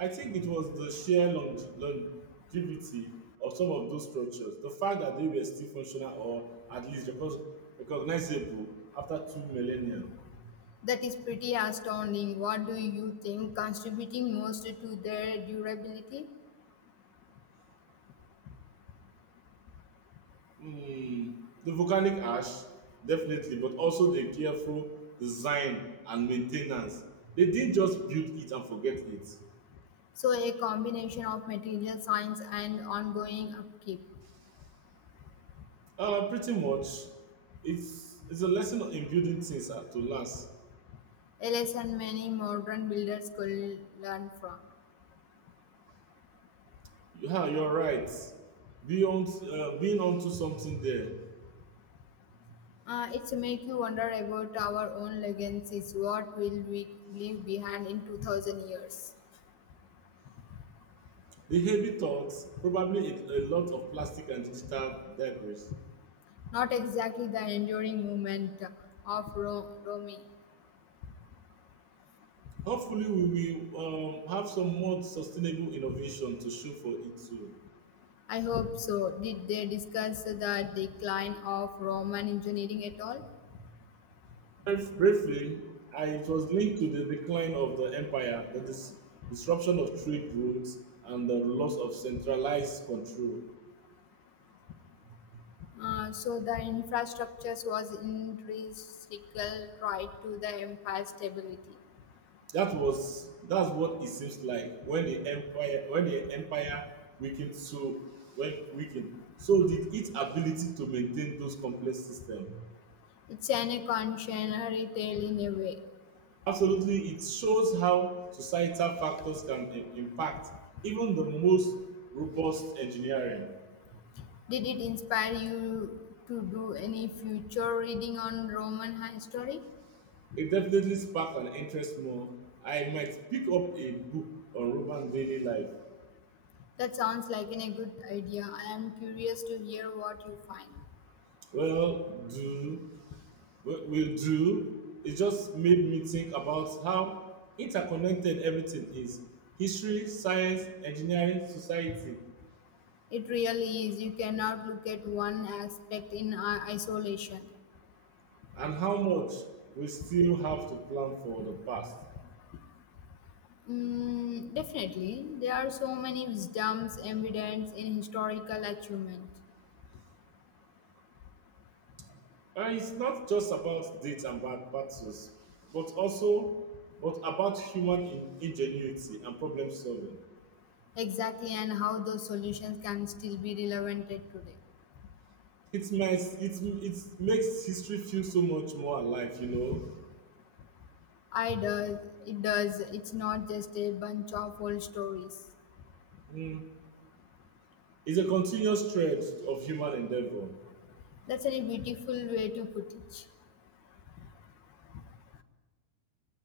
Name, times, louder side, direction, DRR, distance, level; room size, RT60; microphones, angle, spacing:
voice 1, 0.0-2.1 2.5-3.1 3.4-7.5 7.8-10.1 20.6-21.3 21.6-22.6 23.0-27.0 27.3-29.4 36.0-37.1 37.6-40.4 47.1-48.3 48.8-51.2 61.5-65.6 72.7-77.5 84.7-85.7 85.9-88.9 89.3-90.8 91.0-93.4 102.5-106.9 107.2-108.0 108.4-109.1 109.4-112.6 116.5-120.4 120.8-121.8 122.1-123.5 130.4-132.3 132.6-134.3 134.5-135.7 141.5-142.9 143.6-144.7 145.0-147.3 147.6-149.2 149.6-152.2 158.6-159.4 159.8-161.9 172.6-175.3 175.7-176.5 177.0-180.2 185.7-189.8 196.3-196.6 198.1-200.5, right 5 dB, 60° right, 7 dB, 3.0 m, -31 dB
voice 2, 10.8-16.2 30.2-34.0 41.4-44.6 52.9-58.9 64.0-64.1 66.5-68.7 69.1-70.2 78.3-83.2 95.8-98.7 99.1-101.6 113.3-115.7 124.5-125.9 126.3-129.6 136.8-140.7 153.1-157.5 163.7-169.3 181.0-184.5 191.3-192.0 192.3-195.3 201.3-203.2, left 9 dB, 90° left, 10 dB, 3.4 m, -34 dB
29.5 x 16.5 x 9.5 m, 1.2 s
omnidirectional pair, 4.4 m